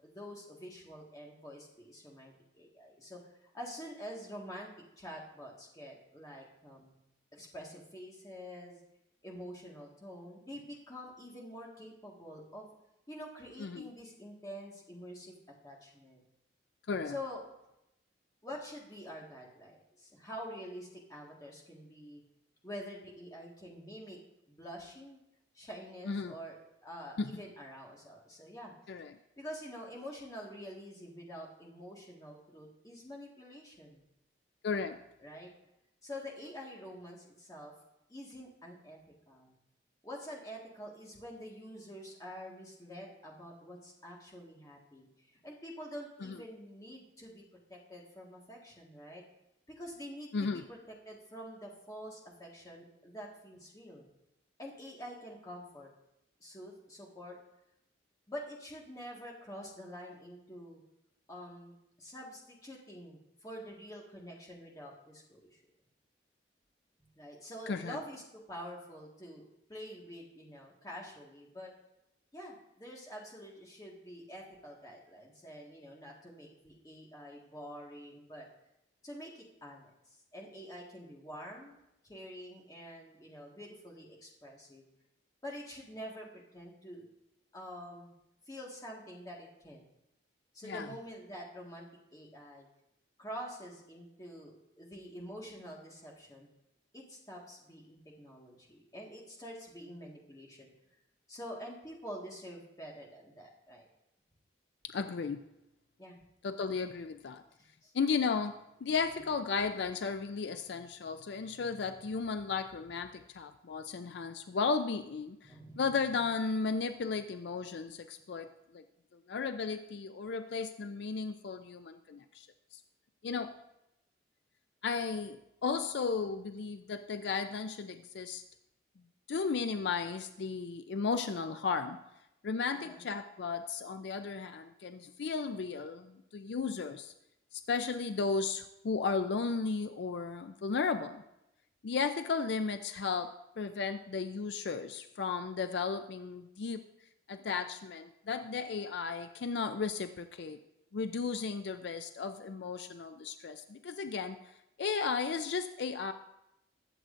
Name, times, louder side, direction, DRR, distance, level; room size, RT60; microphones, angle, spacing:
voice 1, 0.0-4.7 5.0-6.9 7.3-8.8 9.2-12.7 13.1-15.3 15.6-16.2 17.1-17.4 18.4-22.2 22.6-24.2 24.5-25.2 25.5-28.7 29.4-34.0 35.2-35.5 36.0-37.7 38.1-39.0 39.3-39.5 40.0-47.4 47.7-49.2 49.7-54.1 54.6-55.9 56.4-57.4 58.3-60.8 61.3-65.6 67.0-71.7 72.3-78.5 79.0-84.8 85.4-87.1 87.5-88.1 88.5-89.9 90.5-91.9 92.1-92.7 93.2-96.5 96.9-100.7 101.3-103.8 106.0-106.2 107.8-107.9 115.4-116.1 132.7-133.1, equal, 20° left, -2 dB, 1.7 m, -47 dB
voice 2, 34.6-35.0 46.2-46.4 50.3-50.6 67.7-68.0 90.6-90.9 104.8-105.4 106.4-107.4 107.9-118.5 118.7-118.8 119.1-122.8 123.2-123.5 124.8-128.4 129.3-132.0 132.4-137.1 137.5-141.2 141.8-146.8 147.3-150.6 150.9-154.4 154.8-156.1, left 5 dB, 65° left, 9 dB, 0.4 m, -35 dB
21.5 x 7.6 x 2.6 m, 0.87 s
head